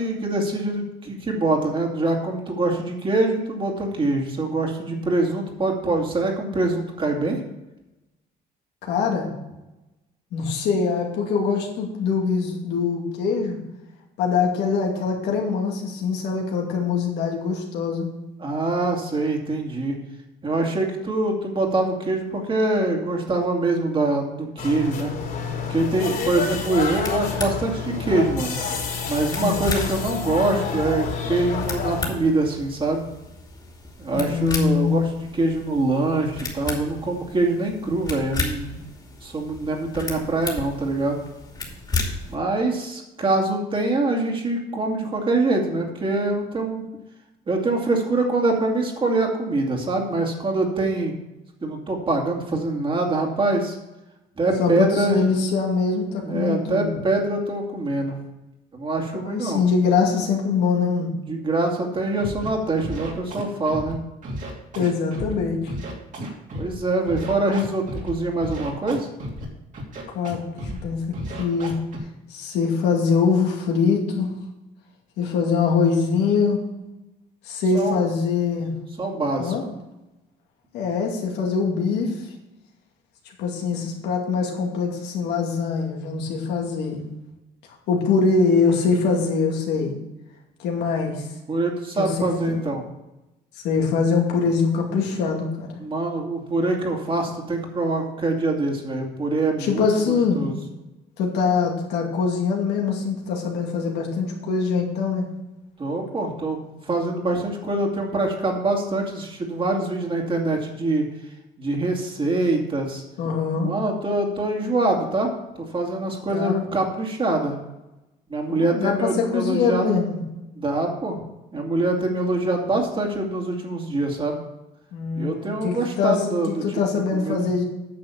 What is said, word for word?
que decide que, que bota, né? Já como tu gosta de queijo, tu bota queijo. Se eu gosto de presunto, pode, pode. Será que um presunto cai bem? Cara, não sei, é porque eu gosto do, do, do queijo pra dar aquela, aquela cremância, assim, sabe? Aquela cremosidade gostosa. Ah, sei, entendi. Eu achei que tu, tu botava o queijo porque gostava mesmo da, do queijo, né? Porque tem, por exemplo, eu gosto bastante de queijo, mano. Mas uma coisa que eu não gosto é queijo na comida, assim, sabe? Eu acho, eu gosto de queijo no lanche e tal. Eu não como queijo nem cru, velho. Não é muito a minha praia não, tá ligado? Mas caso tenha, a gente come de qualquer jeito, né? Porque eu tenho, eu tenho frescura quando é pra mim escolher a comida, sabe? Mas quando eu tenho, eu não tô pagando, fazendo nada, rapaz, até Só pedra. Iniciar mesmo, tá comendo é, até tudo. Pedra eu tô comendo. Eu não acho ruim, não. Sim, de graça é sempre bom, né? De graça até injeção na testa, igual o pessoal fala, né? Exatamente. Pois é, velho. Fora risoto, tu cozinha mais alguma coisa? Claro, pensa que sei fazer ovo frito, sei fazer um arrozinho, sei só, fazer... Só o básico. É, sei fazer o bife, tipo assim, esses pratos mais complexos, assim, lasanha, eu já não sei fazer. O purê eu sei fazer, eu sei. O que mais? Purê tu sabe fazer, então? Sei fazer um purezinho caprichado, cara. Mano, o purê que eu faço, tu tem que provar qualquer dia desse, velho. O purê é tipo muito assim, gostoso. Tu tá, tu tá cozinhando mesmo assim, tu tá sabendo fazer bastante coisa já então, né? Tô, pô, tô fazendo bastante coisa, eu tenho praticado bastante, assistido vários vídeos na internet de, de receitas. Uhum. Mano, eu tô, tô enjoado, tá? Tô fazendo as coisas é. caprichadas. Minha mulher tem me elogiado. Né? Dá, pô. Minha mulher tem me elogiado bastante nos últimos dias, sabe? Hum, eu tenho que gostado que tá, do, do que tu tipo tá sabendo fazer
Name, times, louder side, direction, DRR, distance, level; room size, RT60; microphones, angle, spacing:
voice 1, 0.0-7.4 18.4-20.0 20.4-25.1 25.7-28.6 29.1-33.1 34.0-38.8 39.2-41.2 42.3-46.8 47.5-51.2 51.6-53.8 54.4-55.2 56.2-58.2 58.7-59.6 61.3-64.0 66.5-69.1 77.7-78.0 79.0-79.6 91.5-92.8 95.8-100.5 105.8-106.6 106.8-111.1 111.6-113.0 113.5-117.6 118.3-120.1 120.6-121.2 121.5-124.4 125.2-126.6 127.1-127.5, right 2 dB, 30° right, 1 dB, 2.5 m, -24 dB
voice 2, 8.8-9.3 10.3-13.6 14.2-18.1 29.4-29.6 34.1-35.0 54.6-56.9 59.2-61.1 64.7-65.7 70.1-70.4 70.8-71.7 72.3-74.3 75.2-76.6 77.4-78.7 79.4-79.6 80.7-82.2 83.4-87.0 87.9-90.0 90.6-91.3 92.0-92.1 92.4-92.6 93.6-95.8 99.6-100.5 101.2-105.3 113.2-113.7 116.3-116.6 118.5-120.2 122.2-122.3 124.9-126.2 126.5-127.6, left 5 dB, 85° left, 0 dB, 2.5 m, -23 dB
sound 1, 24.6-32.0, left 5 dB, 55° left, 3.7 m, -29 dB
sound 2, 26.5-42.3, left 3 dB, 25° left, 2.6 m, -35 dB
Scratching (performance technique), 62.2-62.5 62.8-63.9 64.2-65.3 65.7-66.8 67.1-68.1 68.4-69.4 69.7-70.3 70.6-70.8 71.1-72.0, right 1 dB, 50° right, 2.9 m, -33 dB
9.7 x 6.3 x 7.0 m, 0.98 s
cardioid pair, 110°, 17 cm